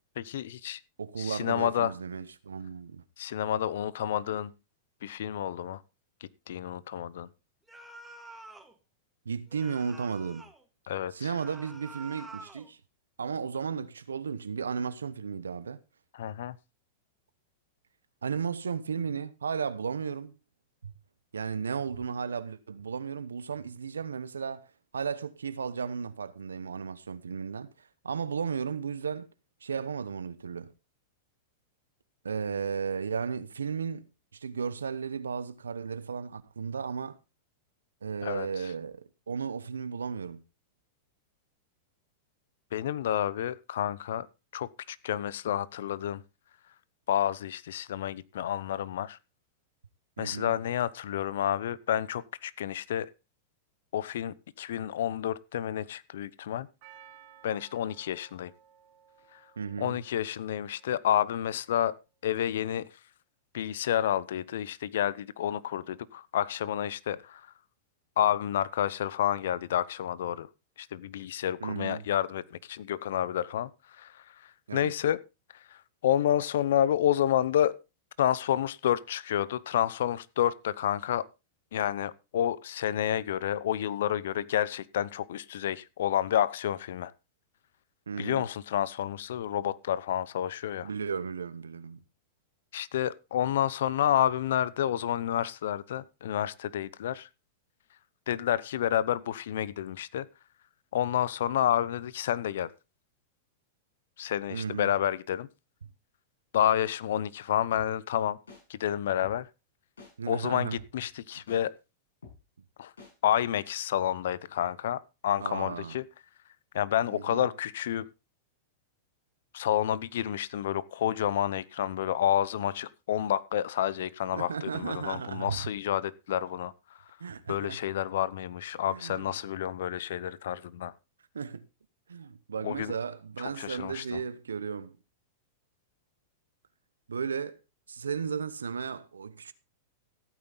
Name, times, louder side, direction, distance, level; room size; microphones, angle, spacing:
voice 1, 0.2-0.8 1.2-1.9 3.2-4.5 5.0-5.8 6.2-7.3 10.9-11.3 16.1-16.6 38.2-38.5 42.7-44.3 44.5-46.2 47.1-49.2 50.2-53.1 53.9-56.7 57.4-58.5 59.3-59.4 59.8-62.0 62.2-62.9 63.5-67.5 68.2-70.5 70.8-75.2 75.5-77.8 78.2-81.3 81.7-87.1 88.2-90.9 92.7-97.3 98.3-100.3 100.9-102.7 104.2-105.5 106.5-108.4 108.7-109.5 110.3-111.8 112.8-112.9 113.2-116.0 116.7-118.1 119.5-127.0 127.5-130.9 132.6-132.9 133.4-134.2, left 11 dB, 70° left, 0.7 m, -29 dB
voice 2, 1.0-3.0 9.2-10.5 11.1-12.8 13.2-15.8 18.2-20.4 20.8-20.9 21.3-24.7 24.9-29.3 29.6-30.7 32.2-37.2 38.0-40.4 50.2-50.5 59.6-60.0 71.6-72.0 74.7-74.9 88.1-88.5 90.8-92.0 104.5-105.0 110.2-110.8 115.4-115.9 117.1-117.5 124.3-125.7 127.2-127.8 128.9-129.4 131.3-131.6 132.1-135.0 137.1-137.6 137.9-139.5, right 6 dB, 90° right, 0.9 m, -34 dB
sound 1, 7.7-8.7 9.5-10.6 11.3-12.7, right 3 dB, 5° right, 2.3 m, -48 dB
Percussion, 56.8-61.2 61.4-61.5, right 9 dB, 55° right, 3.6 m, -57 dB
sound 2, 108.5-108.6 109.2-109.4 110.0-110.1 110.7-110.9 111.5-111.6 112.2-112.4 113.0-113.1, left 4 dB, 85° left, 7.0 m, -48 dB
15.5 x 9.1 x 4.0 m
hypercardioid pair, 105°, 0 cm